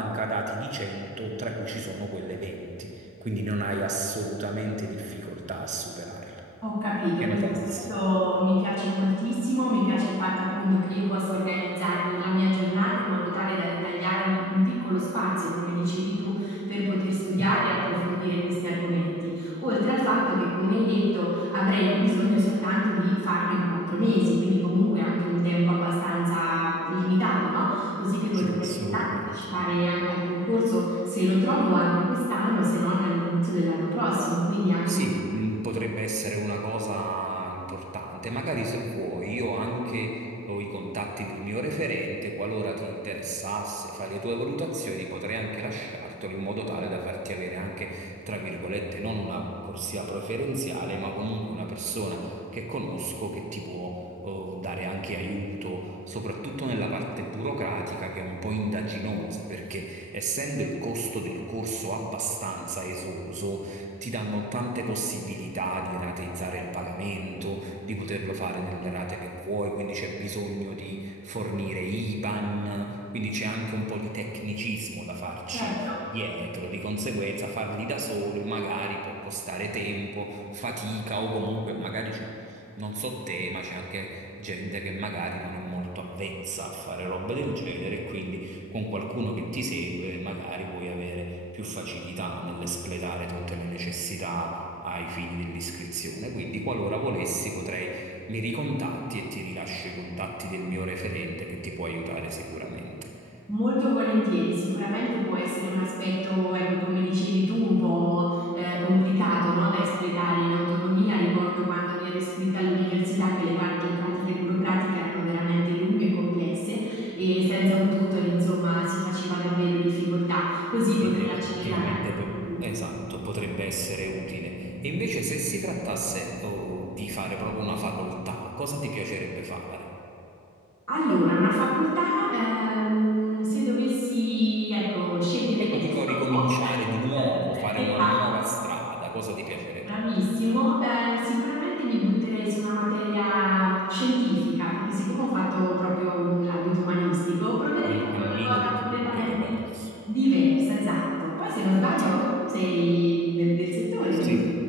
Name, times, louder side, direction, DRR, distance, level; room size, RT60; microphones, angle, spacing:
voice 1, 0.0-6.4 7.2-7.9 28.3-29.3 34.8-103.3 121.0-129.9 135.6-139.9 147.8-149.9 152.0-152.1 154.2-154.5, right 2 dB, 35° right, 2 dB, 0.7 m, -32 dB
voice 2, 6.6-7.4 7.9-28.6 28.9-29.1 29.3-35.2 75.5-76.0 103.5-122.2 122.5-122.6 130.9-135.7 136.1-136.7 137.1-137.2 137.5-138.2 139.8-149.5 150.1-154.4, equal, 15° left, -11 dB, 1.9 m, -25 dB
sound 1, 121.5-128.3, equal, 50° right, 1.4 m, -39 dB
6.5 x 6.4 x 6.9 m, 2.9 s
head